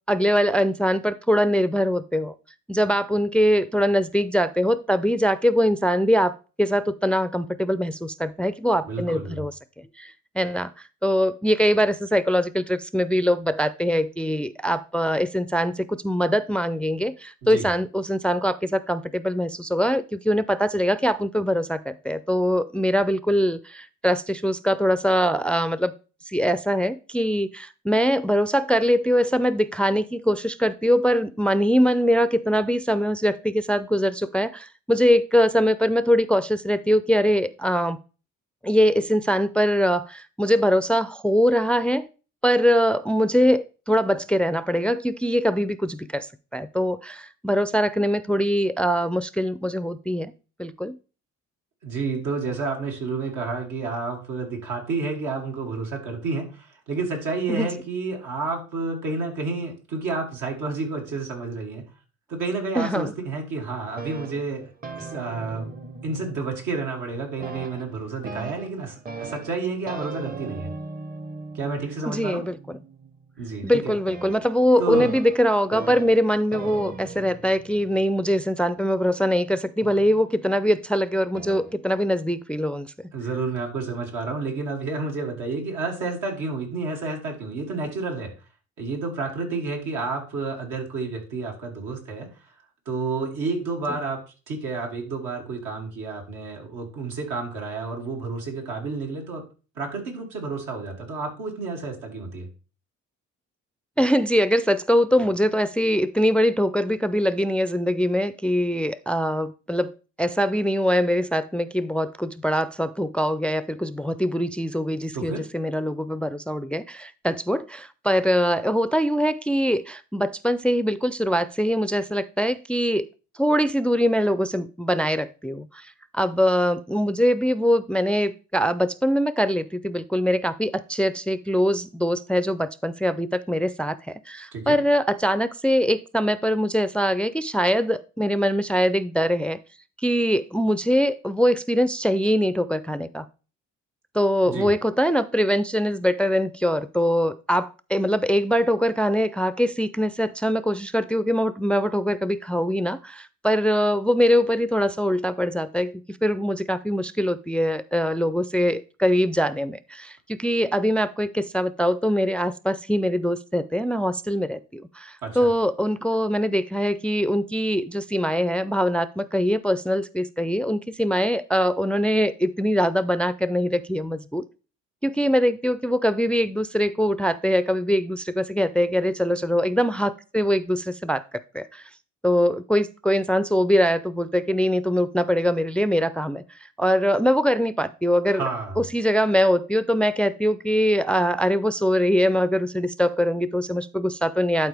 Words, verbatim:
अगले वाले इंसान पर थोड़ा निर्भर होते हो। जब आप उनके थोड़ा नज़दीक जाते हो, तभी जाके वो इंसान भी आपके साथ उतना कंफर्टेबल महसूस करता है कि वो आप पे निर्भर बिल्कुल। हो सके, है ना? तो ये कई बार ऐसे साइकोलॉजिकल ट्रिप्स में भी लोग बताते हैं कि आप अ, इस इंसान से कुछ मदद माँगेंगे, तो जी। इंसान उस इंसान को आपके साथ कंफर्टेबल महसूस होगा क्योंकि उन्हें पता चलेगा कि आप उन पे भरोसा करते हैं। तो मेरा बिल्कुल ट्रस्ट इश्यूज़ का थोड़ा-सा अ, मतलब सी ऐसा है कि मैं भरोसा कर लेती हूँ, ऐसा मैं दिखाने की कोशिश करती हूँ, पर मन ही मन मेरा कितना भी समय उस व्यक्ति के साथ गुज़र चुका है, मुझे एक समय पर मैं थोड़ी कॉशियस रहती हूँ कि अरे अ, ये इस इंसान पर अ, मुझे भरोसा हो रहा है, पर अ, मुझे थोड़ा बच के रहना पड़ेगा क्योंकि ये कभी भी कुछ भी कर सकता है। तो भरोसा रखने में थोड़ी अ, मुश्किल मुझे होती है, बिल्कुल। जी, तो जैसा आपने शुरू में कहा कि आप दिखाती हैं कि आप उनको भरोसा करती हैं, लेकिन सच्चाई ये है जी। कि आप कहीं न कहीं क्योंकि आप साइकोलॉजी को अच्छे से समझ रही हैं, तो कहीं न कहीं आप हाँ। सोचती हैं कि हाँ, अभी मुझे इस अ, इनसे द बच के रहना पड़ेगा, कहीं न कहीं मैंने भरोसा दिखाया है, लेकिन अस सच्चाई ये है कि आप भरोसा करती नहीं हैं। क्या मैं ठीक से समझ पा रहा जी, हूँ? बिल्कुल। जी, ठीक है। बिल्कुल, बिल्कुल। मतलब वो तो उन्हें भी दिख रहा होगा पर मेरे मन में वो ऐसे रहता है कि नहीं मुझे इस इंसान पे मैं भरोसा नहीं कर सकती, भले ही वो कितना भी अच्छा लगे और मुझे कितना भी नज़दीक फ़ील हो उनसे। ज़रूर, मैं आपको समझ पा रहा हूँ, लेकिन अब यह मुझे बताइए कि असहजता क्यों? इतनी असहजता क्यों? ये तो नेचुरल है। ये तो प्राकृतिक है कि आप अगर कोई व्यक्ति आपका दोस्त है, तो एक दो जी। बार आप ठीक है, आप एक दो बार कोई काम किया आपने, वो उनसे काम कराया और वो भरोसे के काबिल निकले, तो प्राकृतिक रूप से भरोसा हो जाता है। तो आपको इतनी असहजता क्यों होती है? जी, अगर सच कहूँ तो मुझे तो ऐसी इतनी बड़ी ठोकर भी कभी लगी नहीं है ज़िंदगी में कि अ, मतलब ऐसा भी नहीं हुआ है मेरे साथ में कि बहुत कुछ बड़ा-सा धोखा हो गया या फिर कुछ बहुत ही बुरी चीज़ हो गई तो जिसकी वज़ह फिर? से मेरा लोगों पे भरोसा उठ गया है, टच वुड। पर अ, होता यूँ है कि बचपन से ही बिल्कुल शुरुआत से ही मुझे ऐसा लगता है कि थोड़ी-सी दूरी मैं लोगों से बनाए रखती हूँ। अब अ, मुझे भी वो मैंने का बचपन में मैं कर लेती थी बिल्कुल, मेरे काफ़ी अच्छे-अच्छे क्लोज़ दोस्त हैं जो बचपन से अभी तक मेरे साथ हैं। ठीक है। पर अचानक से एक समय पर मुझे ऐसा आ गया कि शायद मेरे मन में शायद एक डर है कि मुझे वो एक्सपीरियंस चाहिए ही नहीं ठोकर खाने का। तो वो जी, एक होता है ना prevention is better than cure तो आप ए, मतलब एक बार ठोकर खाने खा के सीखने से अच्छा मैं कोशिश करती हूँ कि मैं वो मैं वो ठोकर कभी खाऊँ ही ना। पर अ, वो मेरे ऊपर ही थोड़ा-सा उल्टा पड़ जाता है क्योंकि फिर मुझे काफ़ी मुश्किल होती है अ, लोगों से करीब जाने में। क्योंकि अभी मैं आपको एक किस्सा बताऊँ तो मेरे आस-पास ही मेरे दोस्त रहते हैं, मैं हॉस्टल में रहती हूँ। तो अच्छा। उनको मैंने देखा है कि उनकी जो सीमाएँ हैं, भावनात्मक कहिए, पर्सनल स्पेस कहिए, उनकी सीमाएँ अ, उन्होंने इतनी ज़्यादा बना कर नहीं रखी है मज़बूत। क्योंकि मैं देखती हूँ कि वो कभी भी एक-दूसरे को उठाते हैं, कभी भी एक-दूसरे को ऐसे कहते हैं कि अरे चलो, चलो, एकदम हक से वो एक-दूसरे से बात करते हैं। तो कोई कोई इंसान सो भी रहा है तो बोलता है कि नहीं-नहीं तुम्हें उठना पड़ेगा मेरे लिए, मेरा काम है। और मैं वो कर नहीं पाती हूँ, अगर हाँ, उसी जगह मैं होती हूँ तो मैं कहती हूँ कि अ, अरे वो सो रही है, मैं अगर उसे डिस्टर्ब करूँगी तो उसे मुझ पे गुस्सा तो नहीं आ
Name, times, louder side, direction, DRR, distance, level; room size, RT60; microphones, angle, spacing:
voice 1, 0.1-2.3 2.7-25.9 26.3-38.0 38.6-42.1 42.4-50.3 50.6-51.0 57.5-57.7 62.8-63.1 72.1-72.6 73.6-82.9 104.0-123.1 123.3-139.6 140.0-143.3 144.1-174.4 175.0-181.2 181.5-181.9 182.2-188.4 188.8-194.7, equal, 5° left, 14 dB, 0.3 m, -23 dB
voice 2, 8.8-9.4 17.4-17.7 51.8-61.9 62.3-65.7 66.0-70.7 71.5-72.4 73.4-73.9 74.8-75.1 83.1-88.3 88.8-92.3 92.9-99.4 99.8-102.5 115.1-115.4 134.5-134.8 144.4-144.7 165.2-165.5 188.3-188.8, right 3 dB, 90° right, 0 dB, 2.4 m, -30 dB
sound 1, 63.8-67.1 67.4-79.0 79.8-80.6 81.3-81.7, right 4 dB, 30° right, 0.7 m, -39 dB
11.5 x 4.4 x 3.4 m, 0.35 s
cardioid pair, 90°, 30 cm